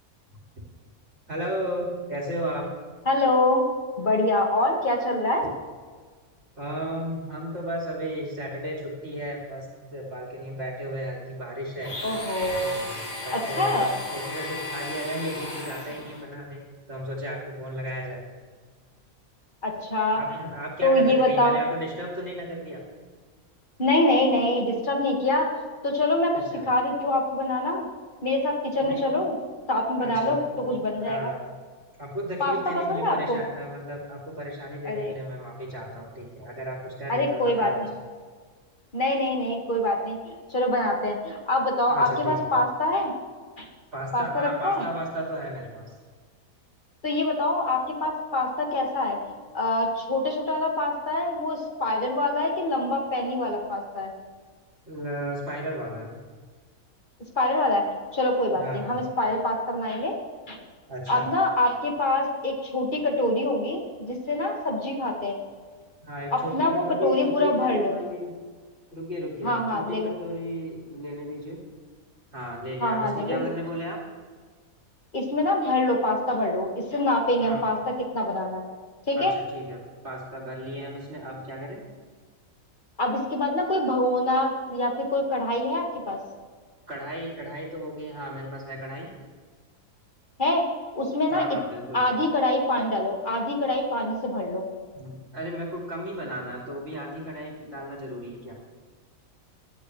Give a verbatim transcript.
Hello. कैसे हो आप? हेलो। बढ़िया। और क्या चल रहा है? अम, हम तो बस अभी सैटरडे छुट्टी है, बस बालकनी में बैठे हुए हैं, हल्की बारिश है। ओहो। बट अच्छा। सोच रहे थे खाली है नहीं, अभी कुछ आता ही नहीं है बनाने, तो हम सोचे आपको फोन लगाया जाए। अच्छा। आप आप क्या तो कर ये रही थी? मैंने बताओ। आपको डिस्टर्ब तो नहीं ना कर दिया? नहीं नहीं नहीं, डिस्टर्ब नहीं किया। तो चलो, मैं कुछ अच्छा। सिखा देती हूँ आपको बनाना। मेरे साथ किचन में नहीं। चलो। साथ में बना अच्छा। लो तो कुछ बन जाएगा। हाँ। आपको तकलीफ पास्ता देने के लिए पसंद है आपको? परेशान, मतलब आपको परेशानी देने के अरे। लिए मैं माफी चाहता हूँ, ठीक है? अगर आप कुछ कर रही अरे, हो तो कोई बताओ बात नहीं। मुझे। नहीं नहीं नहीं, कोई बात नहीं। चलो बनाते हैं। आप बताओ, अच्छा आपके ठीक पास है। पास्ता है? पास्ता, पास्ता हाँ, रखा है? पास्ता वास्ता तो है मेरे पास। तो ये बताओ, आपके पास पास्ता कैसा है? छोटे छोटा वाला पास्ता है, वो स्पाइरल वाला है कि लंबा पैनी वाला पास्ता है? स्पाइडर वाला है। स्पाइरल वाला है, चलो कोई बात नहीं, हम हाँ। स्पाइरल पास्ता बनाएंगे। अच्छा। अब ना आपके पास एक छोटी कटोरी होगी जिससे ना सब्जी खाते हैं। हाँ, एक छोटी अपना वो कटोरी, कटोरी एक पूरा एक भर मिनट लो। वाली। रुकिए रुकिए, हाँ एक हाँ, छोटी ले लो। कटोरी लेने दीजिए। हाँ, ले हाँ लिया। हाँ, ले इसमें क्या लो। भरने बोले आप? इसमें ना भर लो, पास्ता भर लो, इससे नापेंगे हम हाँ। पास्ता कितना बनाना है। ठीक है। अच्छा ठीक है, पास्ता भर लिए हम इसमें, अब क्या करें? अब इसके बाद ना कोई भगोना या फिर कोई कढ़ाई है आपके पास? कढ़ाई, कढ़ाई तो होगी, हाँ मेरे पास है कढ़ाई। है। उसमें ना हाँ हाँ इत, बिल्कुल। आधी कढ़ाई पानी डालो, आधी कढ़ाई पानी से भर लो। अरे मेरे को कम ही बनाना है, तो भी आधी कढ़ाई डालना जरूरी है क्या?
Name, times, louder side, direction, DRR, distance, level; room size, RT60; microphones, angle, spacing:
voice 1, 1.3-2.7 6.6-9.7 9.9-11.9 12.6-16.6 16.9-18.2 20.1-22.8 26.3-26.6 28.8-29.1 30.0-31.4 32.0-37.8 41.9-42.4 43.9-45.8 54.9-56.2 58.5-58.9 60.9-61.2 66.0-68.3 68.9-71.6 72.3-74.0 77.4-77.6 79.2-79.8 80.0-81.8 86.9-89.1 91.3-92.0 94.9-98.6, equal, 50° right, -3 dB, 2.8 m, -34 dB
voice 2, 3.1-3.6 4.0-5.5 12.0-12.7 13.3-13.9 19.6-20.2 20.8-21.6 23.8-25.5 25.8-27.9 28.2-29.3 29.7-31.3 32.4-33.4 34.9-35.1 37.1-37.9 38.9-43.1 43.6-43.7 44.1-44.8 47.0-54.1 57.4-57.9 58.1-60.2 60.5-60.6 61.1-65.4 66.3-68.0 69.4-70.1 72.8-73.5 75.1-78.6 79.1-79.3 83.0-86.2 90.4-90.7 91.0-91.5 91.9-94.7, left 1 dB, 35° left, 0 dB, 2.1 m, -25 dB
Domestic sounds home sounds, 11.8-16.2, left 2 dB, 75° left, 3.5 m, -35 dB
18.5 x 12.0 x 3.3 m, 1.5 s
omnidirectional pair, 1.5 m